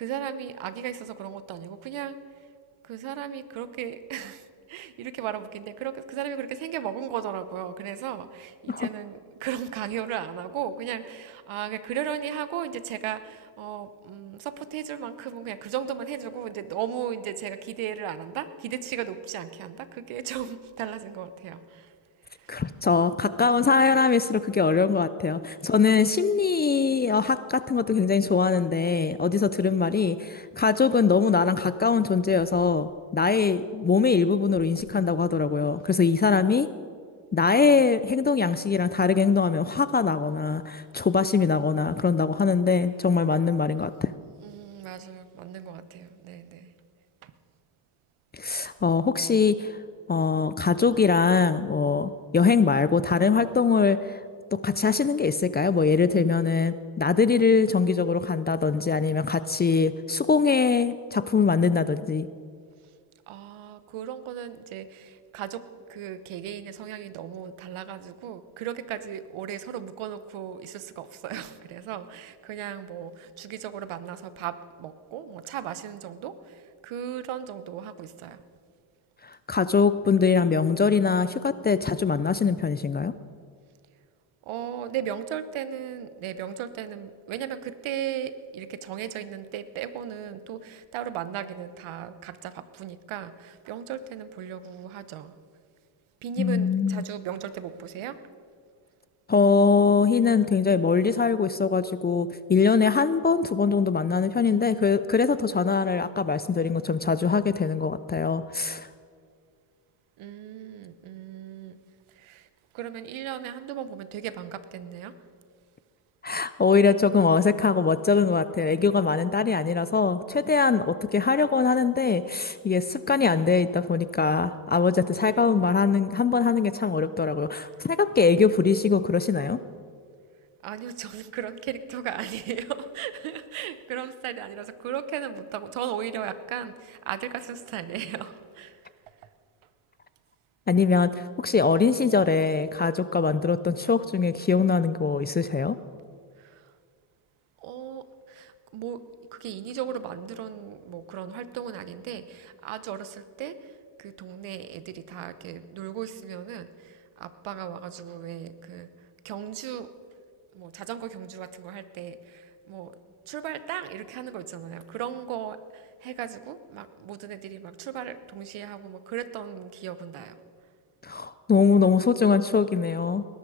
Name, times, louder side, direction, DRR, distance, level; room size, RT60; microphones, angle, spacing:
voice 1, 0.0-2.5 2.8-21.9 22.2-22.5 44.4-46.7 47.2-47.3 63.3-78.4 84.4-95.3 96.2-98.2 110.2-111.8 112.1-112.5 112.7-115.1 125.1-125.8 130.6-138.8 139.2-139.3 146.4-146.7 147.6-149.0 149.3-159.9 160.5-162.9 163.3-170.4, right 10 dB, 80° right, 13 dB, 1.1 m, -36 dB
voice 2, 22.5-36.7 37.3-44.1 48.3-49.8 50.1-54.2 54.5-62.3 79.2-83.1 96.4-97.0 99.3-108.9 116.2-129.6 140.7-145.8 171.0-173.2, left 5 dB, 25° left, 14 dB, 0.4 m, -22 dB
20.0 x 12.0 x 5.0 m, 2.2 s
cardioid pair, 105°, 48 cm